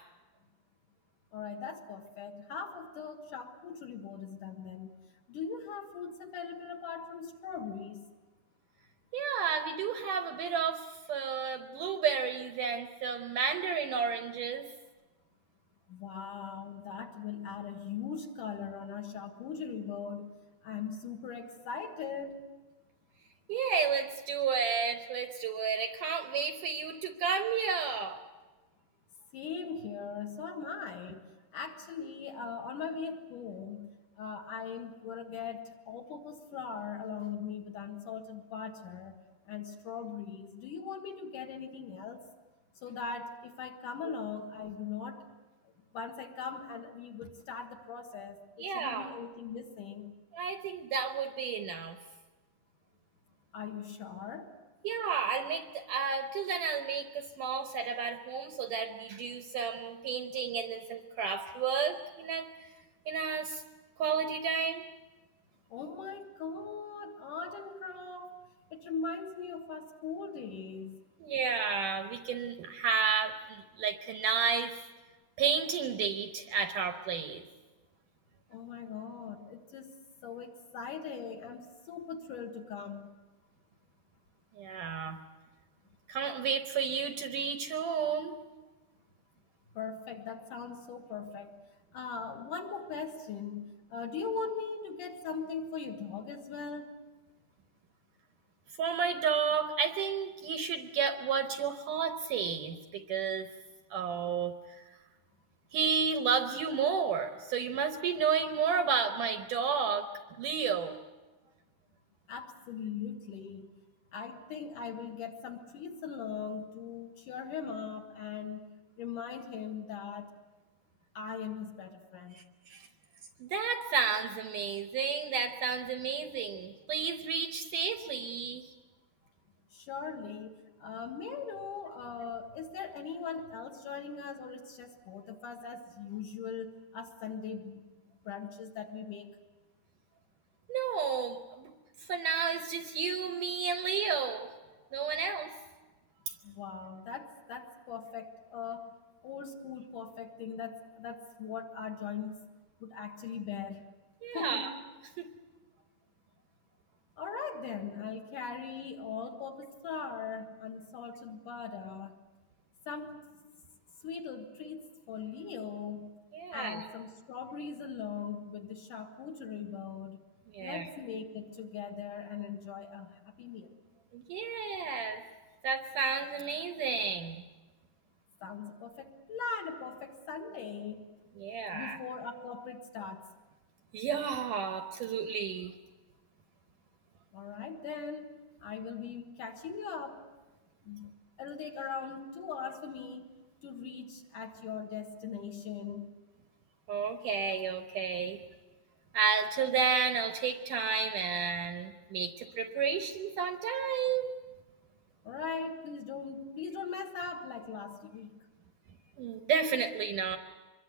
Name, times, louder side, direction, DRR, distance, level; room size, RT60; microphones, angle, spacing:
voice 1, 1.3-5.0 5.3-8.0 15.9-20.3 20.6-22.4 29.3-31.2 31.5-33.9 34.2-39.2 39.5-42.2 42.8-45.3 45.9-50.1 53.5-54.5 65.7-68.3 68.7-71.0 78.5-79.9 80.2-83.1 89.7-91.6 91.9-97.0 112.3-113.7 114.1-118.6 119.0-120.3 121.1-122.4 129.7-130.5 130.8-137.8 138.2-139.3 146.4-148.9 149.2-152.4 152.8-153.9 154.3-154.7 157.2-162.1 162.9-163.4 164.0-166.1 166.5-170.2 170.6-173.7 178.4-181.0 181.7-183.3 187.3-188.3 188.6-190.2 190.8-191.1 191.4-193.3 193.6-196.1 205.2-208.4, left 6 dB, 60° left, 2 dB, 2.6 m, -40 dB
voice 2, 9.1-14.7 23.5-28.2 48.6-49.1 50.3-52.0 54.8-62.5 63.1-63.6 64.0-64.8 71.2-74.7 75.4-77.5 84.6-85.2 86.1-88.4 98.8-103.5 103.9-104.5 105.7-110.1 110.4-111.0 122.3-122.4 122.7-122.9 123.4-128.7 140.7-141.7 142.0-144.5 144.9-145.5 146.3-146.4 154.2-154.8 155.2-155.3 166.3-166.9 170.5-170.9 174.1-175.2 175.6-177.4 181.4-182.0 183.9-185.7 196.9-198.4 199.1-204.3 209.2-210.4, right 6 dB, 75° right, 7 dB, 2.0 m, -32 dB
25.5 x 23.0 x 8.1 m, 1.2 s
omnidirectional pair, 4.9 m